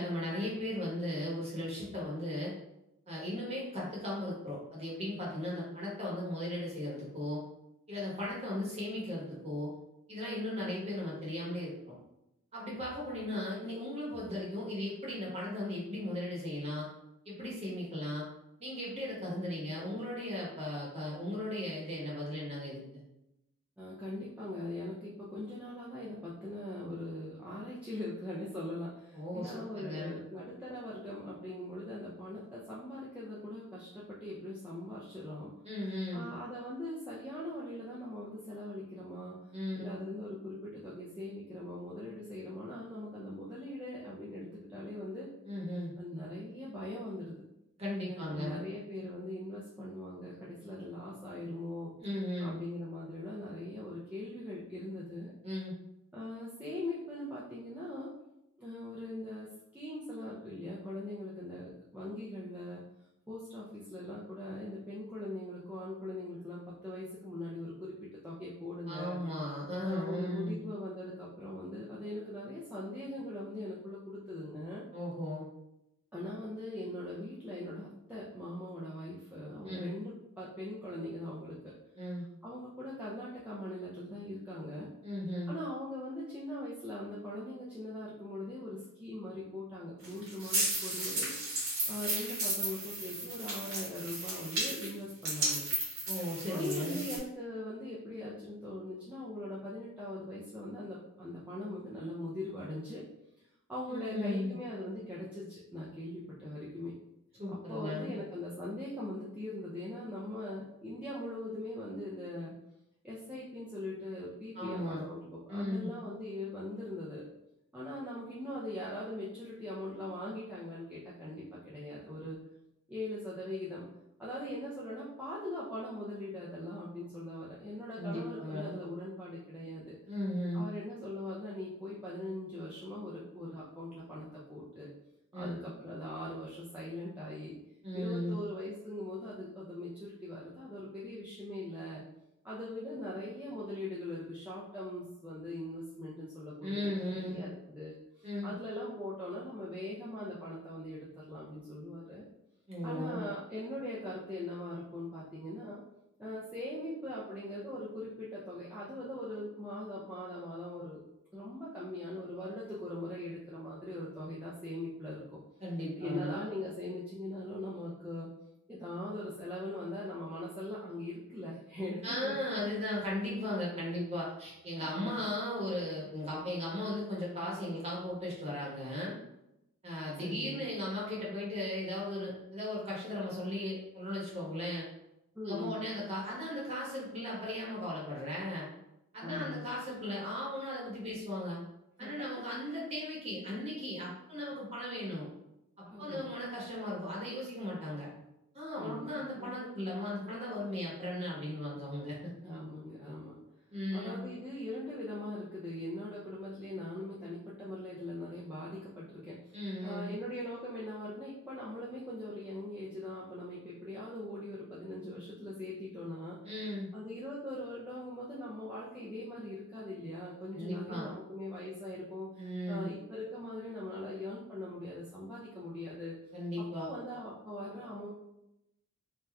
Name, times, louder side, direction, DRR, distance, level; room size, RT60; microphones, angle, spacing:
voice 1, 0.0-2.5 3.1-7.4 7.9-9.7 10.1-11.9 12.5-16.9 17.2-18.3 18.6-23.0 29.1-30.1 35.6-36.3 39.5-39.9 45.4-45.9 47.8-48.6 52.0-52.6 55.4-55.7 68.9-70.6 74.9-75.4 79.6-79.9 81.9-82.3 85.0-85.5 96.1-97.0 103.9-104.5 107.4-108.1 114.5-115.1 115.5-115.9 128.0-128.7 130.1-130.6 135.3-135.6 137.8-138.4 146.6-147.4 148.2-148.5 152.7-153.2 165.6-166.4 172.0-179.2 179.8-184.8 185.4-188.7 189.1-191.6 192.0-195.3 195.8-198.1 198.5-202.3 203.7-204.2 209.5-210.1 216.4-216.9 220.5-221.1 222.4-222.9 226.3-226.9, left 1 dB, 30° right, -5 dB, 1.0 m, -37 dB
voice 2, 23.8-35.5 36.1-39.4 39.7-45.3 46.0-47.4 48.1-51.9 52.4-55.3 56.1-58.1 58.6-62.8 63.3-69.2 69.8-74.8 76.1-81.7 82.4-84.9 85.5-91.3 91.9-95.6 96.5-103.0 103.7-106.9 107.5-112.6 113.0-117.2 117.7-122.4 122.9-123.8 124.2-130.0 130.5-134.9 135.4-137.6 137.9-142.0 142.4-152.2 152.8-155.8 156.2-161.0 161.3-165.4 165.9-168.3 168.7-172.6 174.8-175.1 180.2-180.7 185.4-185.8 189.2-189.6 192.0-192.3 195.9-196.3 198.8-199.6 202.4-203.4 203.9-209.5 209.8-216.5 216.9-226.2 226.8-228.1, left 1 dB, 5° right, -8 dB, 0.4 m, -41 dB
grapefruit squish, 90.0-97.2, right 2 dB, 70° right, 1.2 m, -34 dB
3.4 x 2.7 x 2.2 m, 0.86 s
head